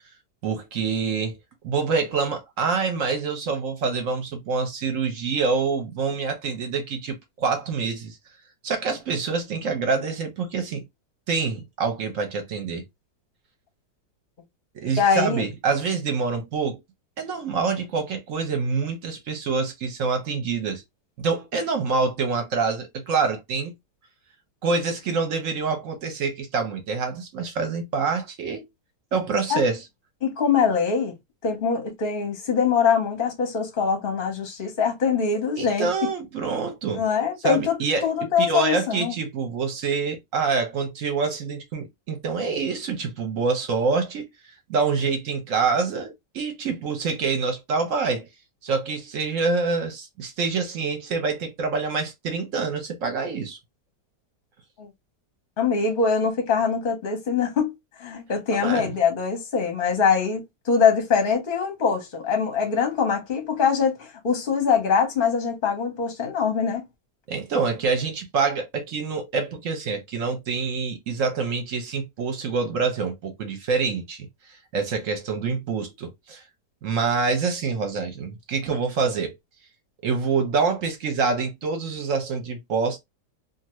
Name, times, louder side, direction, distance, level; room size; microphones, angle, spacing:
voice 1, 0.4-1.4 1.6-8.2 8.6-10.8 11.3-12.8 14.7-16.8 17.2-20.8 21.2-23.7 24.6-28.7 29.1-29.8 35.6-37.0 37.4-38.1 38.4-44.3 44.7-48.3 48.6-53.6 58.5-58.9 67.3-74.3 74.7-76.4 76.8-79.4 80.0-83.0, right 4 dB, 60° right, 0.9 m, -26 dB
voice 2, 15.0-15.4 29.5-29.6 30.2-31.2 31.4-36.1 36.9-39.1 54.8-54.9 55.6-66.8, left 6 dB, 45° left, 0.8 m, -23 dB
2.7 x 2.5 x 3.0 m
omnidirectional pair, 1.8 m